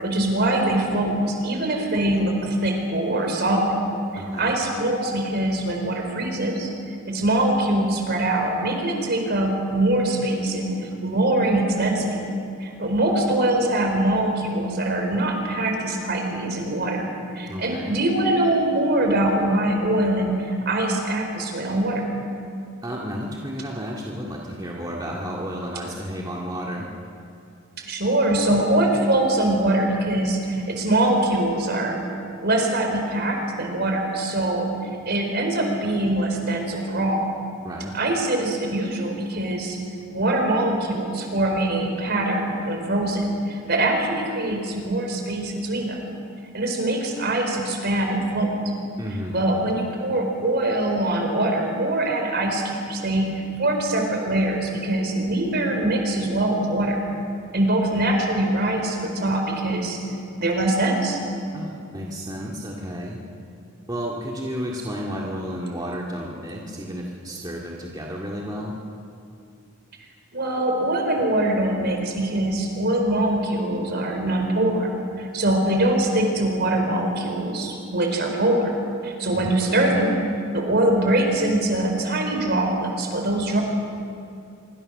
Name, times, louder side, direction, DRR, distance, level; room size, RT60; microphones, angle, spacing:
voice 1, 0.0-3.7 4.4-6.7 7.1-10.7 11.0-12.2 12.6-17.0 17.3-22.0 27.8-32.0 32.4-34.7 35.1-37.3 37.9-39.8 40.1-46.0 46.5-48.5 49.3-57.0 57.5-60.0 60.4-61.2 70.3-74.9 75.2-78.7 79.0-80.1 80.5-83.6, right 1 dB, 55° right, 3 dB, 4.6 m, -23 dB
voice 2, 4.2-4.6 17.5-18.0 22.8-26.9 37.6-38.0 49.0-49.4 61.5-63.2 63.8-68.8 79.3-79.8, equal, 20° right, -3 dB, 2.0 m, -32 dB
26.0 x 24.0 x 6.6 m, 2.5 s
head